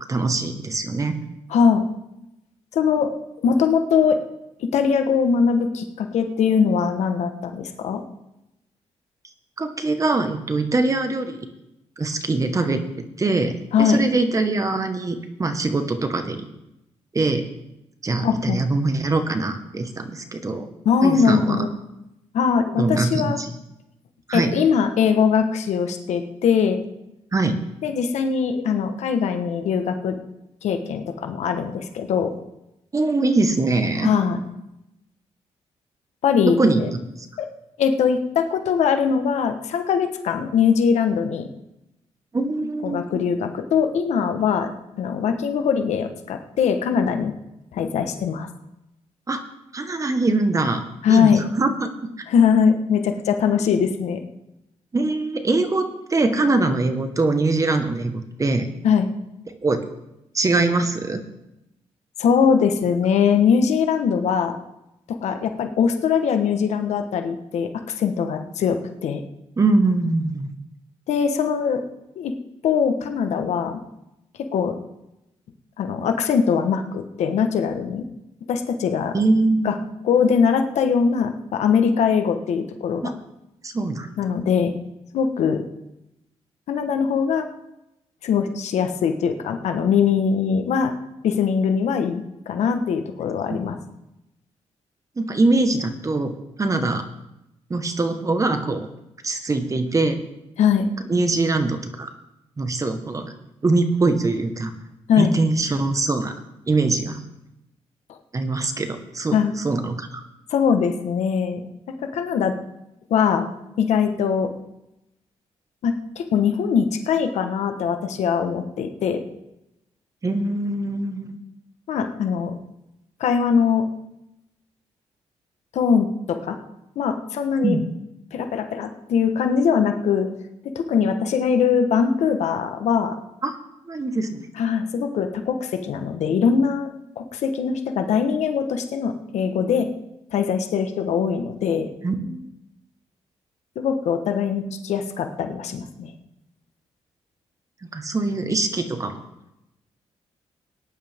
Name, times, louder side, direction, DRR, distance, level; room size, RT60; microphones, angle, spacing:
voice 1, 0.1-1.2 9.6-11.5 12.0-16.4 17.1-17.4 18.0-20.7 21.0-21.7 22.8-23.5 24.3-24.5 27.3-27.6 32.9-34.1 36.4-36.8 42.3-43.2 49.3-49.4 49.7-51.9 54.9-58.7 59.5-59.8 60.3-61.2 69.6-70.5 79.1-79.9 83.0-83.1 83.6-84.1 93.5-93.6 95.2-97.0 97.7-98.9 99.2-100.2 101.1-102.1 102.6-103.3 103.6-104.7 105.2-106.3 106.7-107.2 108.3-109.4 109.6-110.2 120.2-121.4 127.6-127.8 133.4-133.5 133.9-134.4 142.0-142.5 147.9-149.2, right 3 dB, 30° right, 7 dB, 1.4 m, -23 dB
voice 2, 1.5-1.8 2.7-3.1 3.4-4.2 4.6-8.0 13.7-14.0 18.2-18.6 20.8-21.7 22.3-23.4 24.3-26.8 27.8-30.2 30.6-32.3 34.0-34.4 36.2-36.9 37.4-37.5 37.8-41.5 42.8-44.7 45.0-47.3 47.7-48.5 51.0-51.5 52.3-54.2 58.8-59.1 62.2-64.5 65.2-67.7 68.0-69.2 71.1-71.8 72.2-72.3 72.6-73.8 74.5-74.7 75.8-78.1 78.5-79.1 79.6-79.7 80.0-83.0 84.2-84.7 85.1-85.6 86.7-87.4 88.2-90.9 91.2-93.8 100.6-100.9 105.1-105.3 109.3-109.5 110.5-111.6 112.0-112.6 113.1-113.5 113.8-114.5 115.8-119.2 121.9-122.5 123.2-123.9 125.7-126.6 126.9-127.8 128.3-130.3 130.7-133.2 134.6-136.9 137.2-139.9 140.3-141.9 143.7-146.1, left 6 dB, 85° left, 6 dB, 1.3 m, -21 dB
18.5 x 10.0 x 3.6 m, 0.88 s
cardioid pair, 95°, 11 cm